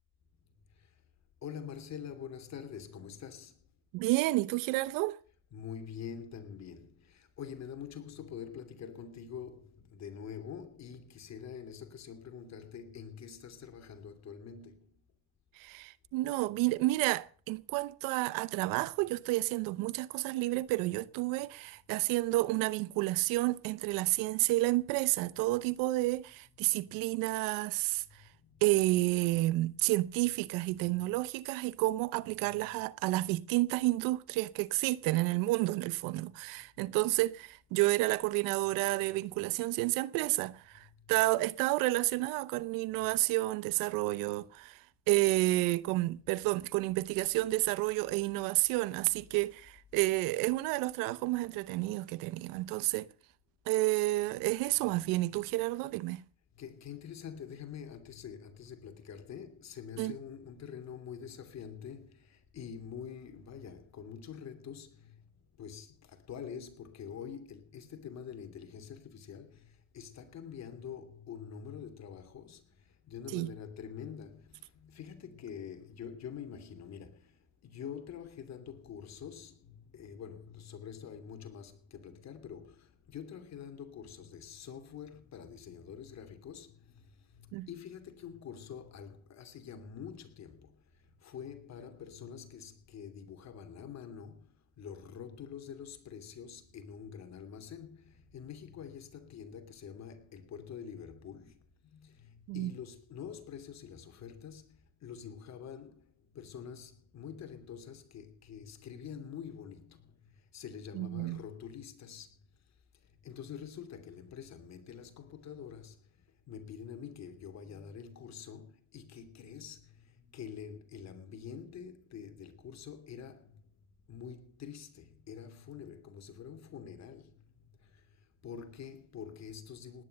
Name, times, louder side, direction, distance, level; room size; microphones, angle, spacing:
voice 1, 1.4-3.5 5.5-6.9 7.4-9.6 9.9-14.8 56.6-62.1 62.5-64.9 65.6-65.9 66.3-69.6 69.9-72.6 73.1-74.5 74.8-77.2 77.6-79.5 79.9-82.7 83.1-86.7 87.7-90.7 91.2-94.4 94.8-98.0 98.3-101.5 102.5-104.6 105.0-106.0 106.3-110.0 110.5-112.3 113.2-115.9 116.5-119.8 120.3-123.5 124.1-127.2 128.4-130.0, left 7 dB, 55° left, 3.0 m, -45 dB
voice 2, 3.9-5.2 15.6-28.0 28.6-44.8 45.1-53.1 53.7-56.2 60.0-60.1 73.3-73.5 87.5-87.7 102.5-102.7 111.0-111.4, right 19 dB, 85° right, 0.9 m, -30 dB
18.5 x 10.0 x 6.7 m
supercardioid pair, 90°, 33 cm